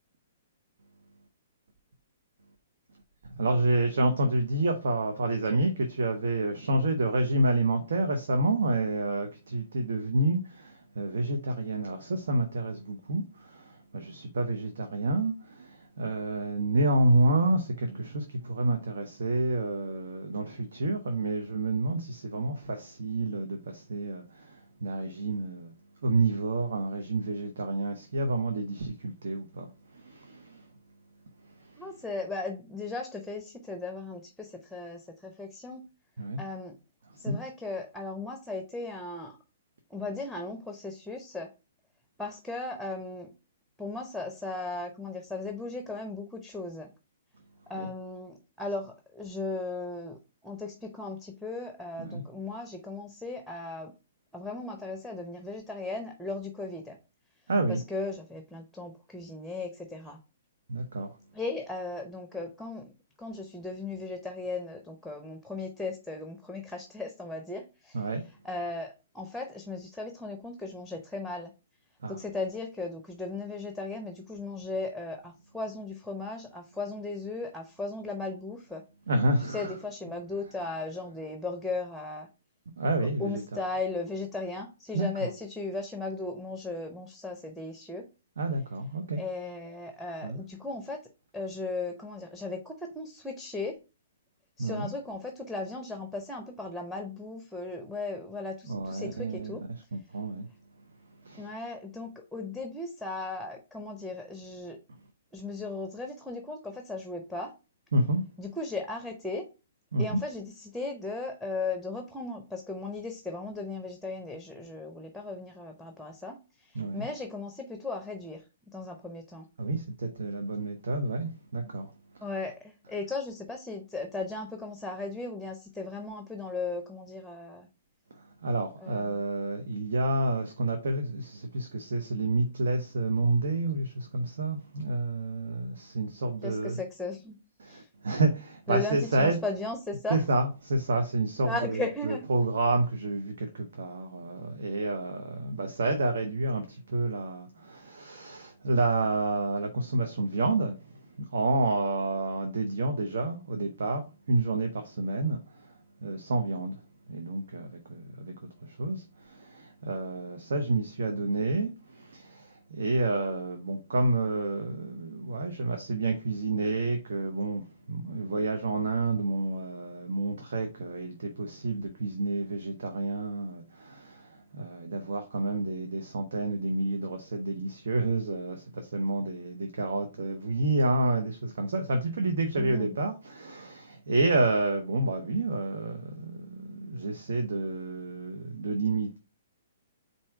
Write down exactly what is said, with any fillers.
Alors j'ai j'ai entendu dire par, par des amis que tu avais changé de régime alimentaire récemment et euh, que tu étais devenue euh, végétarienne. Alors ça, ça m'intéresse beaucoup. Moi, je ne suis pas végétarien. Euh, néanmoins, c'est quelque chose qui pourrait m'intéresser euh, dans le futur, mais je me demande si c'est vraiment facile de passer euh, d'un régime euh, omnivore à un régime végétarien. Est-ce qu'il y a vraiment des difficultés ou pas? Ah, c'est, bah, déjà, je te félicite d'avoir un petit peu cette, ré- cette réflexion. Oui, Euh, c'est merci. vrai que, alors moi, ça a été un, on va dire, un long processus parce que euh, pour moi, ça, ça, comment dire, ça faisait bouger quand même beaucoup de choses. Ok. Euh, alors, je, en t'expliquant un petit peu, euh, Ouais. donc moi, j'ai commencé à, à vraiment m'intéresser à devenir végétarienne lors du Covid Ah parce oui, que j'avais plein de temps pour cuisiner, et cetera. d'accord. Et euh, donc, euh, quand, quand je suis devenue végétarienne, donc euh, mon premier test, euh, mon premier crash test, on va dire, Ouais. euh, en fait, je me suis très vite rendu compte que je mangeais très mal. Donc, Ah, c'est-à-dire que donc, je devenais végétarienne, mais du coup, je mangeais euh, à foison du fromage, à foison des œufs, à foison de la malbouffe. ah, Tu sais, des fois, chez McDo, tu as genre des burgers à ah oui, home végétarien. style, végétarien. Si jamais, D'accord. si tu vas chez McDo, mange, mange ça, c'est délicieux. Ah d'accord, ok. Et euh, Ouais. du coup, en fait, euh, je, comment dire, j'avais complètement switché sur un Ouais. truc où, en fait, toute la viande, j'ai remplacé un peu par de la malbouffe, euh, ouais, voilà, tous, tous Ouais, ces trucs et tout. ouais, je comprends, ouais. Ouais, donc au début, ça, comment dire, je, je me suis très vite rendu compte qu'en fait, ça jouait pas. Mhm, Du coup, j'ai arrêté. Et en mhm. fait, j'ai décidé de, euh, de reprendre, parce que mon idée, c'était vraiment de devenir végétarienne et je, je voulais pas revenir euh, par rapport à ça. Ouais. Mais j'ai commencé plutôt à réduire dans un premier temps. Ah oui, c'est peut-être la bonne méthode, ouais. D'accord. Ouais. Et toi, je sais pas si t- t'as déjà un peu commencé à réduire ou bien si t'es vraiment un peu dans le, comment dire, euh, Alors, euh, euh, il y a euh, ce qu'on appelle, je sais plus ce que c'est, c'est les Meatless Monday ou les choses comme ça. Euh, c'est une sorte qu'est-ce que de... c'est que ça? Le Bah, c'est lundi, tu ça manges aide. pas de viande, c'est C'est ça? ça, c'est ça, c'est une sorte Ah, ok. de, de programme que j'ai vu quelque part. Euh, et euh, bah, ça aide à réduire un petit peu la, la, la consommation de viande en euh, dédiant déjà au départ une journée par semaine euh, sans viande et donc euh, avec, euh, avec autre chose. Euh, ça, je m'y suis adonné. Et euh, bon, comme euh, ouais, j'aime assez bien cuisiner, que bon, le voyage en Inde m'ont euh, montré qu'il était possible de cuisiner végétarien, euh, et d'avoir quand même des, des centaines ou des milliers de recettes délicieuses. Euh, c'est pas seulement des, des carottes euh, bouillies, hein, des choses comme ça. C'est un petit peu l'idée que j'avais au Mhm. départ. Et euh, bon, bah oui, euh, j'essaie de, de limiter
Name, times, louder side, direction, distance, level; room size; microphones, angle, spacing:
voice 1, 3.3-25.7 26.0-30.7 31.6-31.9 36.2-36.4 37.1-37.4 47.7-47.9 52.0-52.2 57.5-57.8 60.7-61.2 67.9-68.2 72.0-72.2 79.1-79.8 82.8-83.4 84.9-85.3 88.4-89.2 90.2-90.4 94.6-94.9 98.7-99.6 99.9-100.5 101.2-101.5 107.9-108.2 109.9-110.1 116.7-117.1 119.6-121.9 128.1-136.8 137.6-139.4 140.1-155.7 156.0-156.8 157.1-158.3 158.6-189.2, right 2 dB, 70° right, 0.7 m, -29 dB
voice 2, 31.8-35.9 36.4-36.8 37.2-39.4 39.9-41.5 42.2-43.3 43.8-46.9 47.7-50.2 50.4-53.9 54.3-57.0 57.7-60.2 61.3-62.9 63.2-68.0 68.4-71.5 72.1-78.8 79.5-82.3 83.0-88.1 89.2-91.0 91.3-93.8 94.6-99.6 101.3-104.8 105.3-107.5 108.4-109.5 110.0-118.4 118.7-119.4 122.2-127.7 128.8-129.2 136.4-137.4 137.7-137.9 138.7-140.2 141.4-142.2 182.6-182.9, left 3 dB, ahead, 0.7 m, -37 dB
4.3 x 2.7 x 4.6 m
hypercardioid pair, 125°, 0 cm